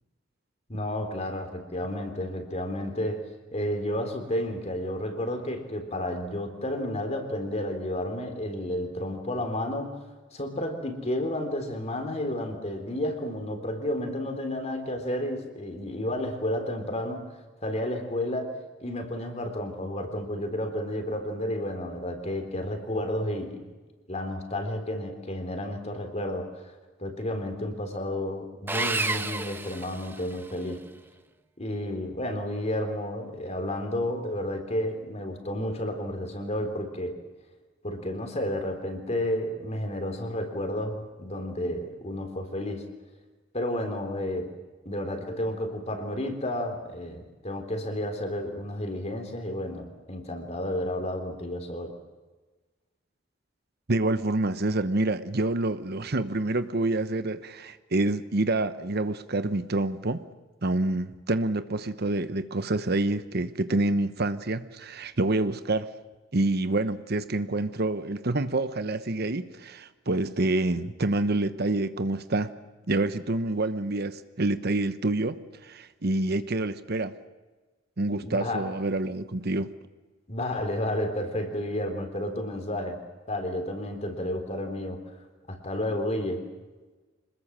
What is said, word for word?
No, claro, efectivamente, efectivamente, eh, lleva su técnica. Yo recuerdo que, que para yo terminar de aprender a llevarme el, el trompo a la mano, eso practiqué durante semanas y durante días, como no prácticamente no tenía nada que hacer, y, y iba a la escuela temprano, salía de la escuela y me ponía a jugar trompo, a jugar trompo. Yo quiero aprender, yo quiero aprender, y bueno, la verdad, qué, qué recuerdos y la nostalgia que, que generan estos recuerdos. Prácticamente un pasado muy, muy, muy extremadamente muy feliz. Y bueno, Guillermo, eh, hablando, de verdad que me gustó mucho la conversación de hoy porque, porque no sé, de repente me generó esos recuerdos donde uno fue feliz. Pero bueno, eh, de verdad que tengo que ocuparme ahorita, eh, tengo que salir a hacer unas diligencias y bueno, encantado de haber hablado contigo eso hoy. De igual forma, César, mira, yo lo, lo, lo primero que voy a hacer es ir a, ir a buscar mi trompo. Aún tengo un depósito de, de cosas ahí que, que tenía en mi infancia. Lo voy a buscar. Y bueno, si es que encuentro el trompo, ojalá siga ahí, pues te, te mando el detalle de cómo está. Y a ver si tú igual me envías el detalle del tuyo. Y ahí quedo a la espera. Un gustazo Vale, haber hablado contigo. vale, vale, perfecto, Guillermo, espero tu mensaje. Dale, yo también intentaré buscar el mío. Hasta luego, Guille.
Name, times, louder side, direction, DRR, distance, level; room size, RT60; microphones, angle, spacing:
voice 1, 0.7-3.2 3.5-10.0 10.3-17.2 17.6-18.6 18.8-23.6 24.1-26.7 27.0-30.8 31.6-37.2 37.8-42.8 43.5-44.5 44.9-51.9 78.2-78.7 80.3-83.0 83.3-85.1 85.5-86.5, left 1 dB, 35° left, 5 dB, 3.8 m, -31 dB
Sawing, 28.7-30.6, right 2 dB, 10° right, 1.1 m, -30 dB
voice 2, 53.9-60.2 60.6-65.9 66.3-72.5 72.9-77.1 78.0-79.7, right 2 dB, 55° right, 12 dB, 1.0 m, -27 dB
26.0 x 21.0 x 7.5 m, 1.3 s
head